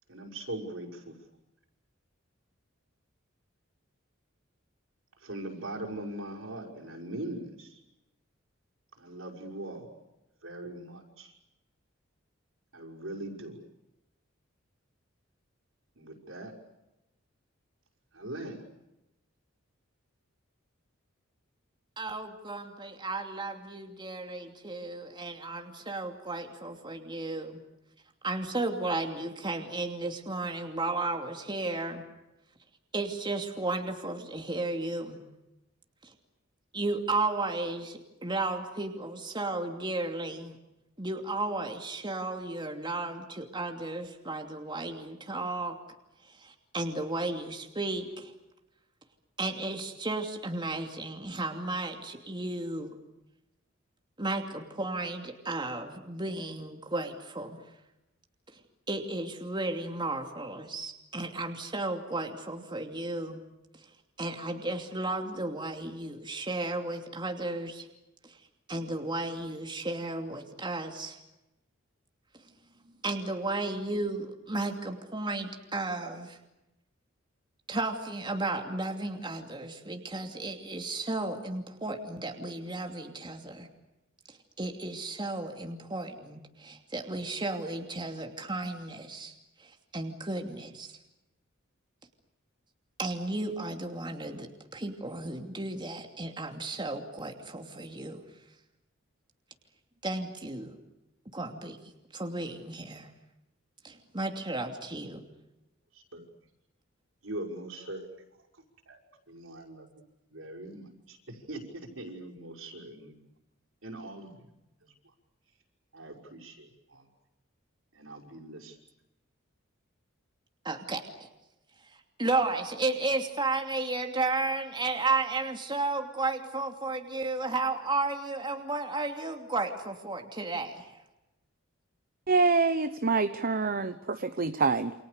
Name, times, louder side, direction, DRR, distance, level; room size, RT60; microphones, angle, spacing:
voice 1, 0.1-1.1 5.2-7.8 9.0-9.9 10.4-11.3 12.7-13.6 16.0-16.6 18.1-18.6 105.9-106.3 107.2-108.1 108.9-109.0 109.3-113.2 113.8-114.5 114.8-114.9 115.9-117.1 117.9-118.8, right 1 dB, 70° right, 1 dB, 5.9 m, -41 dB
voice 2, 22.0-27.6 28.2-32.0 32.9-35.2 36.0-36.1 36.7-40.6 41.0-45.8 46.2-48.3 49.4-52.9 54.2-57.6 58.5-58.6 58.9-63.4 64.2-67.9 68.2-68.4 68.7-71.2 73.0-76.4 77.7-83.7 84.3-89.3 89.6-90.9 93.0-98.2 100.0-100.8 101.3-101.8 102.1-103.1 103.8-105.3 120.6-121.3 122.2-131.0, right 2 dB, 25° right, 4 dB, 2.8 m, -33 dB
voice 3, 132.3-134.9, right 4 dB, 45° right, 11 dB, 1.1 m, -26 dB
29.0 x 27.5 x 6.9 m, 0.95 s
head